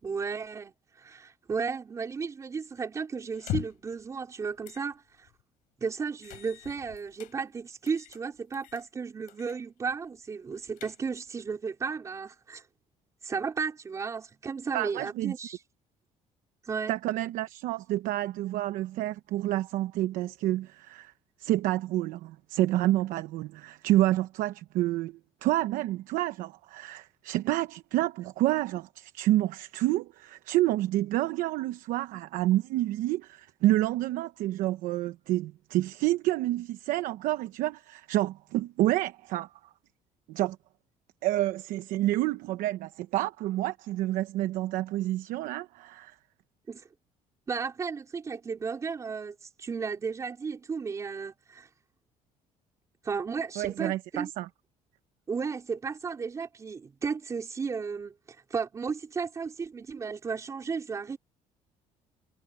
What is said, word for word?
Ouais, ouais, bah, limite, je me dis, ce serait bien que j'ai aussi le besoin, tu vois, comme ça, que ça, je le fais, euh, j'ai pas d'excuse, tu vois, c'est pas parce que je le veuille ou pas, ou c'est, ou c'est parce que si je le fais pas, ben, ça va pas, tu vois, un truc comme ça, Bah, mais moi, je me après, dis, je- tu as ouais, quand même la chance de pas devoir le faire pour la santé parce que c'est pas drôle, hein. C'est vraiment pas drôle. Tu vois, genre, toi, tu peux, toi-même, toi, genre, je sais pas, tu te plains pourquoi? Genre, tu, tu manges tout, tu manges des burgers le soir à, à minuit, le lendemain, t'es genre, euh, t'es, t'es fine comme une ficelle encore, et tu vois, genre, ouais, enfin, genre, euh, c'est, c'est, il est où le problème là? C'est pas un peu moi qui devrais se mettre dans ta position là? bah après, le truc avec les burgers, euh, tu me l'as déjà dit et tout, mais, euh, enfin, moi, je Ouais, sais c'est pas, vrai, c'est pas peut-être, sain. ouais, c'est pas ça déjà, puis peut-être c'est aussi, euh, enfin, moi aussi, tu vois, ça aussi, je me dis, bah, je dois changer, je dois arrêter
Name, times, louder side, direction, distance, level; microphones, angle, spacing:
voice 1, 0.0-5.3 5.8-12.6 13.2-15.6 16.6-17.0 46.7-46.9 47.5-51.7 53.0-54.3 55.3-58.1 58.5-61.2, right 5 dB, 25° right, 4.7 m, -34 dB
sound 1, 3.3-3.9 4.6-4.9 5.3-5.4 6.2-7.3 7.9-8.2 8.5-8.9 9.3-9.6 9.9-10.0 10.5-11.3, left 17 dB, 90° left, 5.3 m, -39 dB
voice 2, 14.7-15.6 16.9-21.1 21.4-39.5 40.3-40.6 41.2-46.1 53.6-54.5, right 15 dB, 85° right, 0.9 m, -29 dB
cardioid pair, 170°, 13 cm